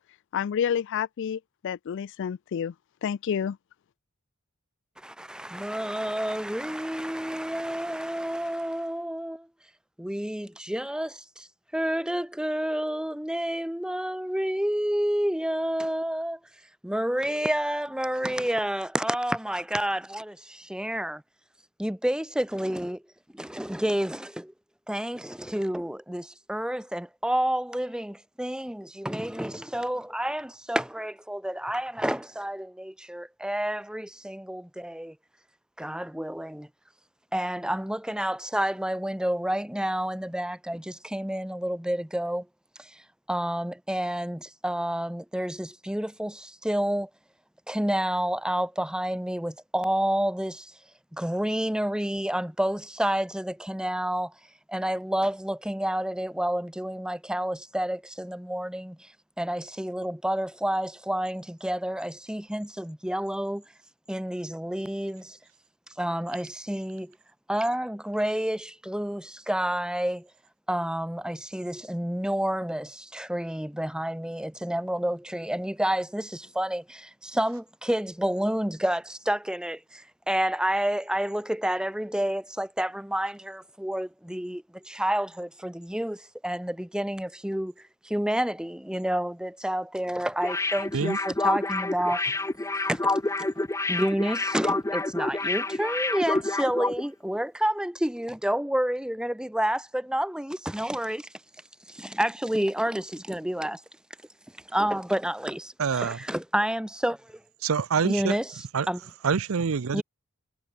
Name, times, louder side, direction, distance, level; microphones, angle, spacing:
voice 1, 0.3-2.7 3.0-3.6, left 8 dB, 60° left, 0.3 m, -29 dB
voice 2, 5.0-9.5 10.0-11.5 11.7-16.4 16.8-21.2 21.8-23.0 23.3-24.5 24.9-35.1 35.8-36.7 37.3-42.5 42.8-43.0 43.3-47.1 47.7-50.7 51.1-54.3 54.7-59.1 59.4-63.6 64.1-65.4 66.0-67.2 67.5-70.3 70.7-92.3 92.9-93.5 93.9-101.3 101.9-103.8 104.7-107.4 108.0-109.0 109.9-110.0, right 1 dB, 5° right, 1.1 m, -29 dB
sound 1, 90.4-97.0 97.3-97.4, left 2 dB, 15° left, 0.7 m, -28 dB
voice 3, 105.8-106.2 107.6-108.4 108.7-108.9 109.2-110.0, right 6 dB, 70° right, 0.6 m, -26 dB
head